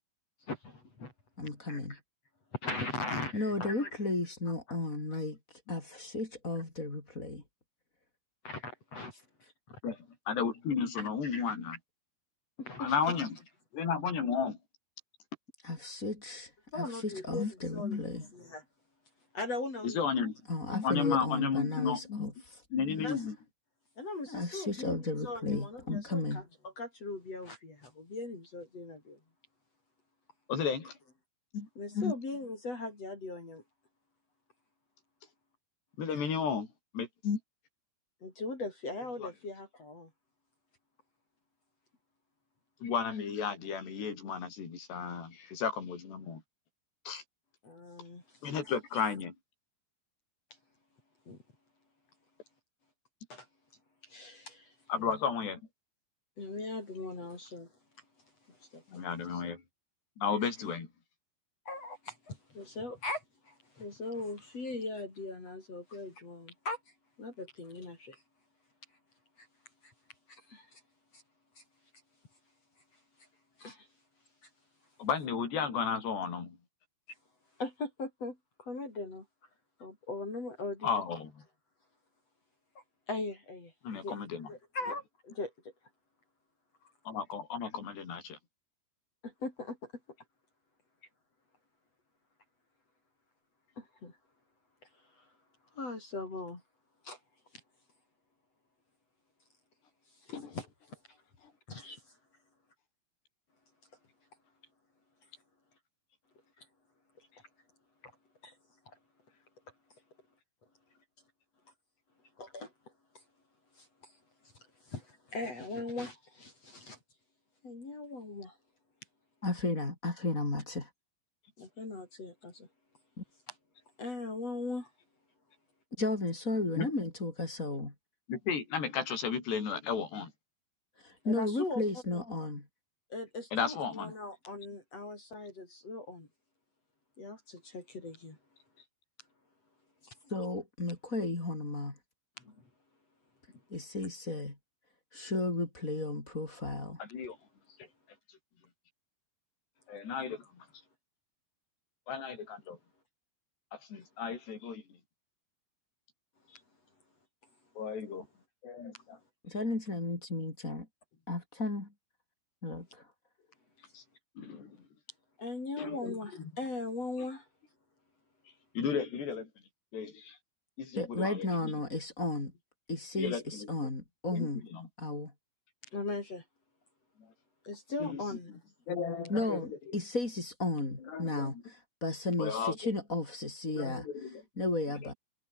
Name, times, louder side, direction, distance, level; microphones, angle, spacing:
voice 1, 0.5-1.1 1.7-2.0 2.6-3.9 8.4-9.1 9.7-9.8 11.0-11.1 11.3-11.5 12.6-13.3 16.7-18.6 19.3-20.1 23.0-23.2 24.0-26.4 26.8-29.2 31.8-33.6 38.2-40.1 47.6-48.2 48.6-48.7 51.3-51.4 53.3-53.5 54.0-55.1 56.4-57.7 58.5-59.0 59.3-59.4 61.7-66.8 67.2-68.2 69.4-69.5 69.8-69.9 70.3-70.8 71.1-71.2 71.6-71.7 73.6-73.9 77.6-79.3 79.8-80.9 83.1-84.2 84.5-85.5 89.2-89.9 93.8-94.2 95.2-95.3 95.7-96.6 97.0-97.2 100.2-101.2 101.7-102.0 106.6-106.7 107.2-107.3 108.4-108.5 108.9-109.0 112.4-112.7 113.8-114.1 114.5-117.0 117.6-118.6 121.6-122.7 124.0-124.9 131.2-131.8 132.1-132.2 133.1-136.3 137.2-138.4 140.0-140.1 142.4-142.6 165.4-167.5 175.9-176.4 177.6-178.5, left 3 dB, 35° left, 6.2 m, -40 dB
voice 2, 1.4-2.0 3.3-5.4 5.7-7.4 15.6-16.5 16.8-18.3 20.5-22.3 24.3-26.4 119.4-120.9 123.2-123.3 126.0-127.9 131.0-132.7 140.3-142.0 143.7-144.6 145.1-147.0 159.4-160.9 161.3-161.9 162.6-163.0 171.0-172.5 172.9-174.6 175.0-175.3 179.3-184.1 184.6-185.1, left 2 dB, 20° left, 3.9 m, -34 dB
voice 3, 10.3-11.8 12.8-13.4 13.7-14.6 17.4-17.5 17.8-18.0 19.8-20.3 20.7-22.3 22.7-23.4 25.5-25.6 25.9-26.0 30.5-31.0 31.5-31.7 32.0-32.1 36.0-36.7 36.9-37.4 39.2-39.3 42.8-46.4 47.1-47.2 48.4-49.3 54.9-55.6 58.9-59.6 60.2-60.9 75.0-76.6 80.8-81.3 83.8-84.5 87.1-88.4 100.3-100.6 126.8-126.9 128.3-130.3 133.5-134.1 147.0-147.4 149.9-150.7 152.1-152.8 153.7-154.8 157.8-158.3 158.6-159.2 163.9-164.0 164.4-164.8 165.8-166.5 168.8-169.5 169.9-170.4 170.8-171.7 173.2-173.7 174.3-174.9 178.0-178.2 178.9-179.6 181.0-181.6 182.4-182.9 183.7-184.4, left 6 dB, 75° left, 7.1 m, -34 dB
omnidirectional pair, 4.8 m